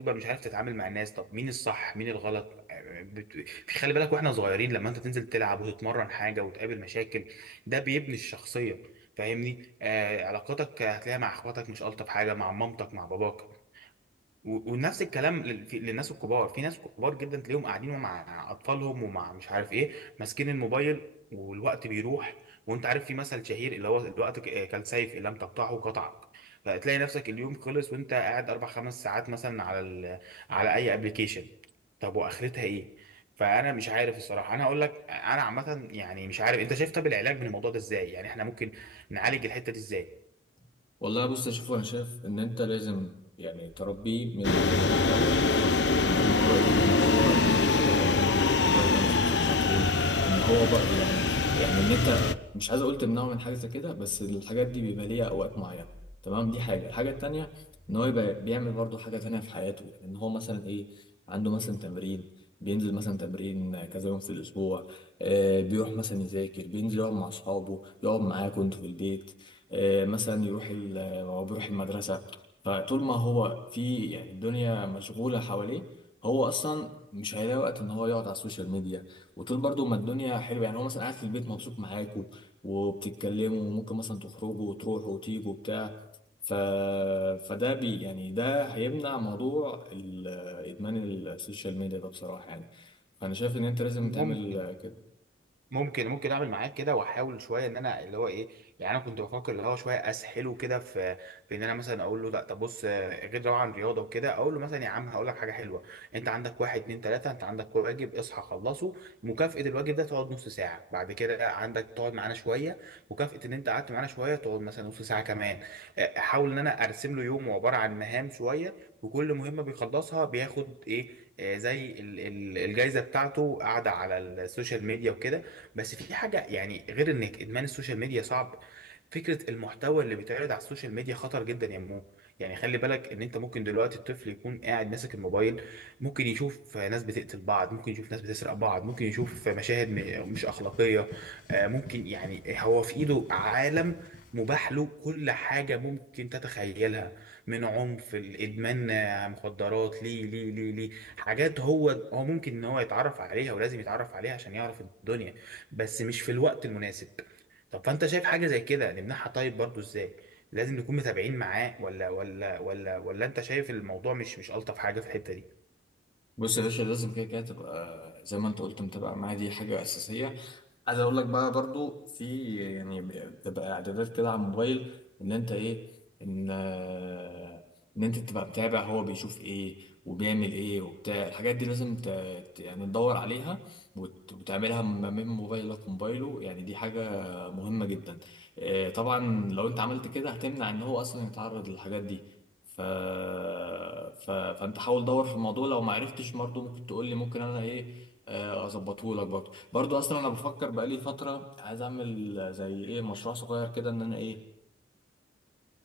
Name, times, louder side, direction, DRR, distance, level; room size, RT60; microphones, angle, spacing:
voice 1, 0.0-8.8 9.2-13.4 13.7-13.9 14.4-21.0 21.3-31.5 32.0-40.1 94.0-94.6 95.7-98.5 98.8-118.7 119.0-121.1 121.4-132.0 132.4-157.1 157.7-160.1 160.5-165.4, right 3 dB, 55° right, 10 dB, 1.2 m, -31 dB
voice 2, 41.0-45.4 46.0-52.3 52.5-55.8 56.2-57.5 57.9-60.9 61.3-62.3 62.6-72.2 72.6-75.8 76.2-85.9 86.5-92.9 93.2-95.0 166.4-175.8 176.2-177.6 177.9-192.2 192.8-204.4, left 1 dB, 30° left, 3 dB, 3.0 m, -32 dB
sub bass, 43.7-58.7, left 1 dB, 35° right, 2.6 m, -51 dB
sound 1, 44.4-52.3, left 3 dB, 75° left, 1.1 m, -24 dB
sound 2, 138.9-144.5, equal, 50° left, 7.2 m, -45 dB
29.5 x 25.0 x 5.8 m, 0.70 s
head